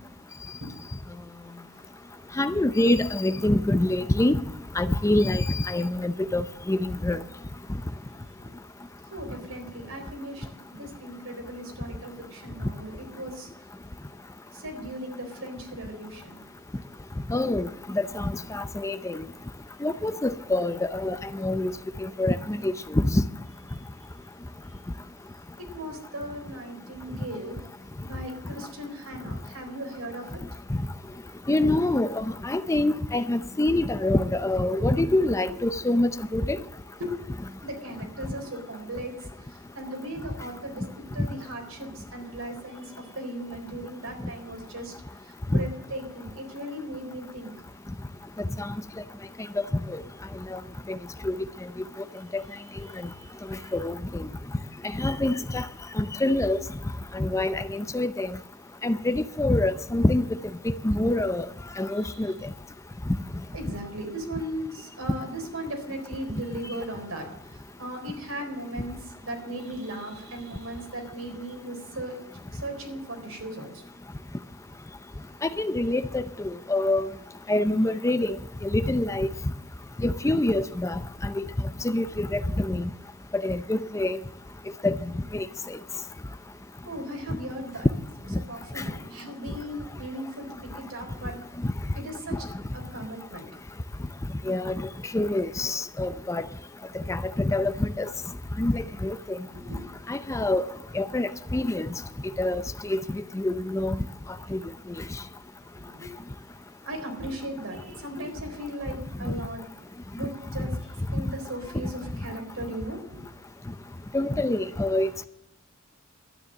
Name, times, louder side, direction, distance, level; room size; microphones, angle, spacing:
voice 1, 2.4-4.4 4.8-7.2 17.3-19.2 19.8-21.7 22.0-23.2 31.5-36.6 45.5-45.6 48.6-48.7 49.6-50.0 50.5-50.6 50.9-51.0 51.2-51.4 52.3-52.4 53.7-54.3 54.8-55.7 56.0-56.6 57.1-58.4 58.8-60.3 60.8-61.5 61.8-62.3 75.4-77.1 77.5-78.4 78.6-79.3 80.0-81.4 81.8-82.9 83.3-84.2 84.8-85.0 85.3-85.8 88.8-88.9 91.6-91.7 94.5-94.8 95.1-96.4 97.1-98.1 98.6-99.4 100.1-100.7 100.9-101.9 102.4-104.0 104.5-104.6 114.1-115.2, left 1 dB, 15° left, 0.5 m, -26 dB
voice 2, 9.1-10.5 10.7-13.5 14.5-16.4 23.7-23.8 25.7-27.6 28.0-30.3 37.0-37.1 37.6-39.1 39.5-40.8 41.1-44.9 45.2-47.5 52.2-53.7 62.0-62.3 63.5-72.2 72.5-73.8 86.8-87.9 88.5-91.4 91.9-92.5 92.7-93.5 99.4-99.8 105.7-106.1 106.8-109.6 110.1-113.2, right 1 dB, 75° right, 4.0 m, -37 dB
12.0 x 9.9 x 7.7 m
head